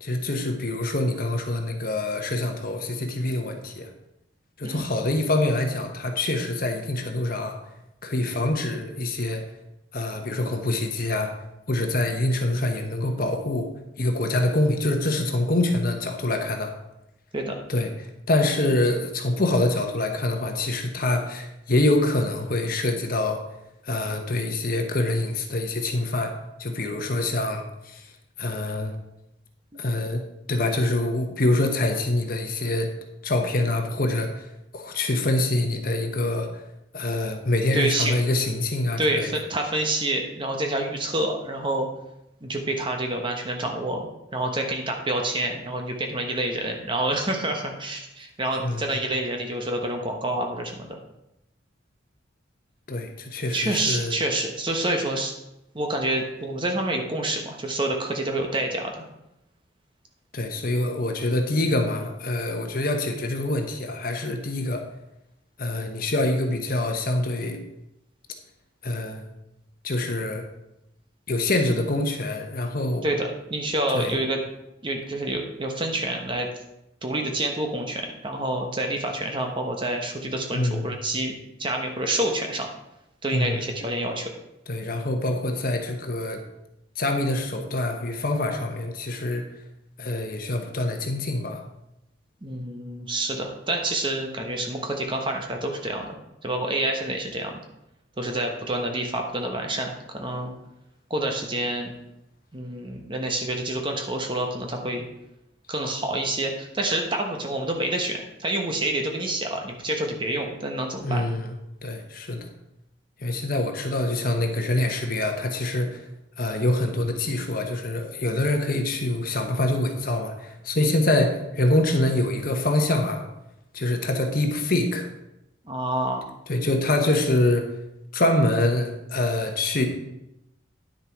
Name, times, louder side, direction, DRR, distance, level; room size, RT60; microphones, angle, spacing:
voice 1, 0.0-3.9 4.6-7.6 8.0-9.4 9.9-11.3 11.7-13.7 14.0-16.7 17.7-17.9 18.3-23.4 23.8-26.3 26.6-28.1 28.4-28.9 29.8-30.2 30.5-32.9 33.2-34.5 34.7-36.6 36.9-39.3 48.6-49.0 52.9-54.1 60.3-64.8 65.6-67.6 68.8-69.2 69.8-70.4 71.3-73.0 73.9-74.2 80.5-81.0 83.3-83.7 84.7-86.4 87.0-89.4 90.0-91.6 111.0-111.6 111.8-112.5 113.2-116.0 116.4-123.2 123.7-125.1 126.5-127.7 128.1-129.9, left 2 dB, 50° left, 4 dB, 1.1 m, -25 dB
voice 2, 37.7-38.1 39.0-41.9 42.4-51.0 53.5-55.3 55.7-59.1 73.0-74.4 74.8-76.5 77.0-82.7 83.2-84.3 92.4-96.1 96.4-97.6 98.2-100.5 101.1-101.9 102.5-105.0 105.7-111.3 125.6-126.2, right 1 dB, 25° right, 3 dB, 1.2 m, -28 dB
10.0 x 6.6 x 4.6 m, 0.87 s
head